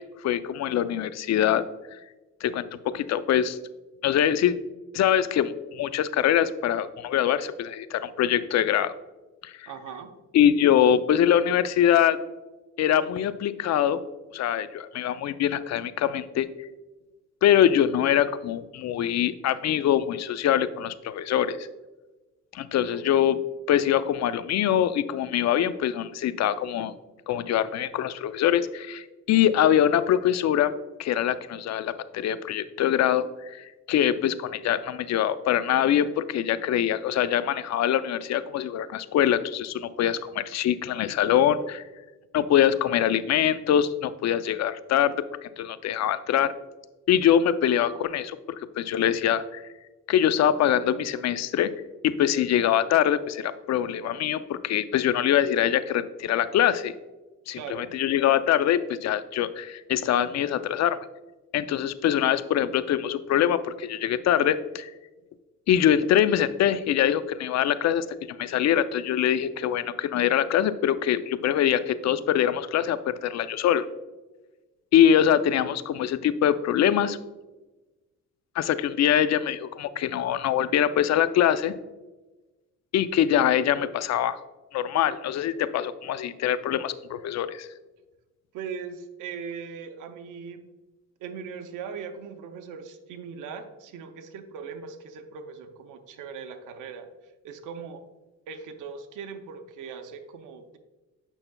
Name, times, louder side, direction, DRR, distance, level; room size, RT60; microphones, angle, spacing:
voice 1, 0.0-1.6 2.4-2.7 2.9-3.6 4.0-4.5 4.9-8.9 9.4-9.7 10.3-12.2 12.8-14.0 14.3-16.5 17.4-21.7 22.5-23.4 23.7-26.9 27.3-30.7 31.0-41.8 42.3-45.1 45.4-46.5 47.1-48.4 48.8-49.6 50.1-51.7 52.0-56.9 57.5-61.0 61.5-64.9 65.7-73.9 74.9-77.2 78.6-81.7 82.9-84.4 84.7-87.7, left 10 dB, 60° left, 14 dB, 0.5 m, -23 dB
voice 2, 9.7-10.1 22.9-23.0 57.6-57.9 88.5-90.6 91.2-97.1 97.4-98.0 98.5-100.8, right 6 dB, 85° right, 6 dB, 0.7 m, -39 dB
8.9 x 5.6 x 2.2 m, 1.1 s
cardioid pair, 90°, 30 cm